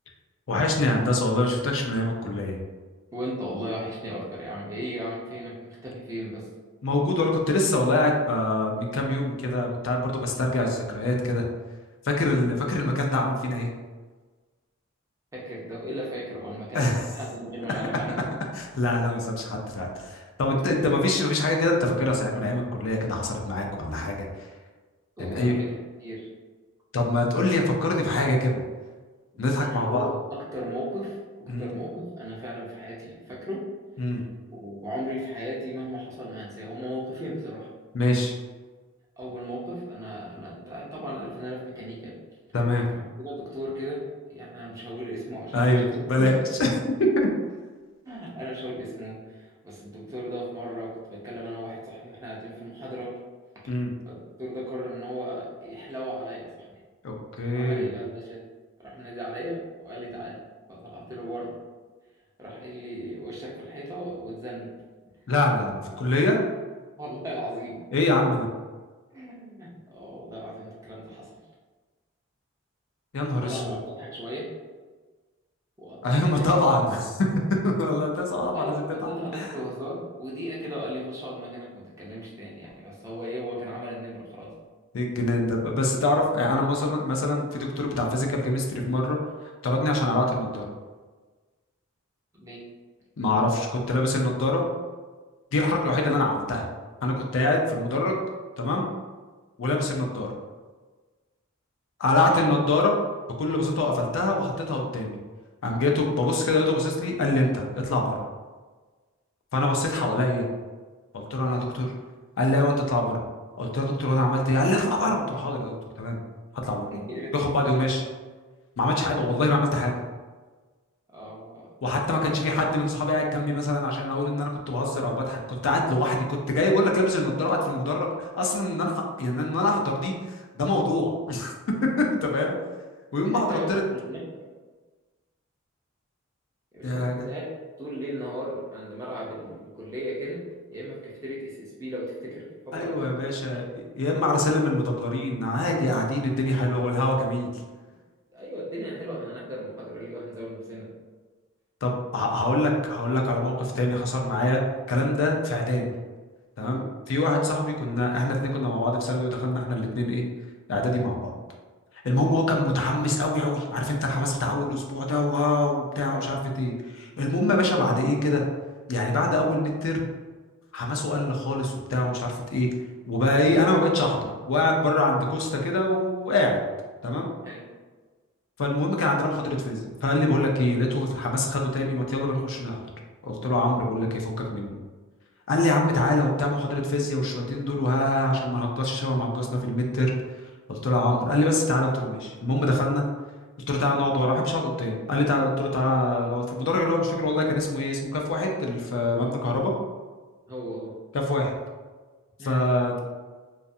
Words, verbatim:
وحشني يا هندسة والله، مشفتكش من أيام الكلية. وانت والله وحشني اكتر يا عم. ايه يا عم فينك مختفي فين بس؟ موجود والله، كنت لسه والله قاعد ب- من كام يوم كده، كنت قاعد برضه بسترجع الذكريات كده. فاكر ال... فاكر المكان ده عمل فينا إيه؟ فاكر ده وايه اللي فاكر؟ هو المكان ساب حد من غير ما يعلم عليه؟ لا لا، ما سابش حد فعلا. طب أنت أنت ما فيش ما فيش حاجة كده أنت فاكرها ساعة من أيام الكلية كده حصلت معاك ولا حاجة؟ يعني اوه أي. فاكرها كتير. طب ما تقول لي، فكرني في حاجة كده نضحك مع انا بعض. هو اكتر موقف اكتر امم. موقف انا فعلا في حياتي فاكره، امم. وعمري في حياتي مهما حصل ما هنساه. هما موقفين بصراحة. ماشي. اول موقف، انا انا انت طبعا عارف ان انا في ميكانيكا. تمام. كان عندنا دكتور كده، يعني انا مش هقول اسمه عشان أيوه مش بلاش. انا مش هقول اسمه. بس الدكتور ده في مره كنت بتكلم انا وواحد صاحبي واحنا قاعدين في المحاضره، امم. فالدكتور ده قرر ان هو يحلو عليا يا صاحبي. عمل ايه أوكي. بقى يا باشا؟ راح منادي عليا وقال لي تعالى، فطلعت له بره. راح قال لي وشك في الحيطه واتذنب. لا لا لا، في الكلية؟ والله العظيم. إيه يا عم ده؟ اه والله العظيم الكلام ده حصل. يا نهار طبعا أسود. قعدت اضحك شويه ايوه، ما وقطعت ضحك. طبعا. والله انت طبعا لازم اه تضحك. اديتها ضحك وهزار ودقيقه كده وقال لي خش اقعد مكانك وما تتكلمش تاني يعني. بس هو ايه، هو كان عمل النمره خلاص. ايه الجنان ده؟ بس تعرف يعني انا مثلا مثلا في دكتور بتاع فيزيكال كيمستري في مره طردني عشان قرعت النضاره. ليه؟ ما اعرفش، كنت لابس النضاره. دي الحركه الوحيده اللي انا عملتها. انا كنت قاعد في المدرج، تمام، ولابس النضاره. قلعت النضاره بكل بساطه وقفلتها وحطيتها قدامي. قام جيت ببص كده لقيته باصص لي، قال لي انت اطلع بره. فانا بصيت حواليا، قلت له انا يا دكتور. قال لي ايوه انت اطلع بره. قلت له يا دكتور وانا عملت ايه؟ قال لي اطلع بره. قلت له حاضر يا دكتور، تمام، هطلع بره. ياخد بعضه وماشي. ما عملتش حاجه والله، ما عملت حاجه. اه وحتى ما كانش في حد من صحابي قاعد جنبي مثلا عشان اقول ان انا كنت بهزر او بضحك. كنت قاعد لوحدي، كنت جاي بقول لك لابس النضاره قاعد في المدرج. اصلا ان انا ح- يعني ان انا احضر دي، ده موضوع. انت فاهم. ويوم ما انت احضر قلت من هناك يا باشا، انا كنت قاعد طول ليل نهار عند ملعب الكليه كده، يا اما في كافيتيريا اس اس بي لو تفتكر في الحفره ايوه يا الجنوبيه. باشا. يا اما على سلم المدبرين عادي قاعدين، الدنيا حلوه والهوا جميل. ايوه الدنيا حلوه، احنا هنحضر المحاضره ليه وهنزود نفسنا؟ طب ه- هقول لك هقول لك على موقف تاني حصل معايا الكلام ده في اعدادي. تمام. في واحد صاحبي، كنا احنا الاثنين كنا مع بعض في ثانوي، ودخلنا احنا الاثنين ايه، اعدادي مع بعض. المهم هو كان متحمس قوي قوي، عارف انت الحماس بتاع اول اسبوع ده، واو وبتاع ومش عارف ايه. المهم يا باشا بعد ايه كده، يعني بعد اول ميد ترم، حماسه قل خالص وبتاع ومش عارف ايه. وبقى ايه، انا ما بقتش احضر وقاعد بره عند كوستا كده وقاعد. تمام. حلو. فالمهم كان عندنا محاضره فيزياء، فقال لي بقول لك ايه، لقيته في الحماس خده تاني، ما يلا نخش نحضر. قلت له يا عمرو بقول لك ايه، فكك مني. قال لي يا عم تعالى وبتاع، محاضره فيزياء والشويتين دول وها، عشان ما نهجصش شبه ما هجصنا في الميد ترم. قلت له يا عمرو. قال لي بس تعالى. قلت له ماشي. المهم دخلنا. قلت له تعالى نقعد ورا، ما بحبش اقعد قدام. قال لي تعالى. قلت له تعالى نقعد في المدرج اللي هو مش فاكر والله كان اسمه ايه، اسمه كاف واحد اللي في مبنى الكهرباء. هو اه. كاف واحد. ف امم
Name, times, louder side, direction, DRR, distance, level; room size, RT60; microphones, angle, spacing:
voice 1, 0.5-2.6 6.8-11.4 12.0-13.7 16.7-17.1 18.5-24.3 25.2-25.6 26.9-28.6 29.4-30.1 31.5-31.7 34.0-34.2 37.9-38.4 42.5-42.8 45.5-46.7 47.0-47.3 53.7-53.9 57.0-57.9 65.3-66.4 67.9-68.5 73.1-73.7 76.0-77.3 77.6-78.6 79.0-79.5 84.9-89.2 89.6-90.7 93.2-94.6 95.5-96.7 97.0-98.2 98.6-98.9 99.6-100.3 102.0-103.0 103.4-105.2 105.6-108.2 109.5-110.5 111.1-111.9 112.4-113.2 113.6-116.2 116.6-116.9 117.3-118.0 118.8-119.9 121.8-131.5 131.8-132.6 133.1-133.8 136.8-137.3 142.7-147.5 151.8-155.8 156.6-160.2 160.7-161.3 162.0-168.4 168.9-170.1 170.7-172.7 173.1-176.6 177.0-177.3 178.6-182.8 183.2-184.8 185.5-190.1 190.7-193.0 193.7-199.7 201.1-201.5 202.4-203.0, left 2 dB, 65° left, 1 dB, 0.4 m, -25 dB
voice 2, 3.1-6.5 15.3-18.1 25.2-26.3 29.3-33.6 34.5-37.7 39.2-42.2 42.9-44.0 44.3-46.3 48.1-53.1 54.0-56.7 57.5-58.4 58.8-60.4 60.7-61.6 62.4-64.7 67.0-67.8 69.1-71.3 73.4-74.5 75.8-76.7 78.5-84.5 92.3-92.6 102.3-102.4 109.8-110.1 116.9-117.8 121.1-121.7 122.3-122.4 133.2-134.2 136.7-137.4 137.8-140.4 140.7-143.0 143.5-143.6 146.4-146.8 148.3-150.9 156.6-156.9 162.2-162.4 166.1-166.2 177.4-177.6 200.5-200.9 202.4-202.7, equal, 15° right, -5 dB, 0.5 m, -36 dB
2.4 x 2.3 x 2.6 m, 1.3 s
head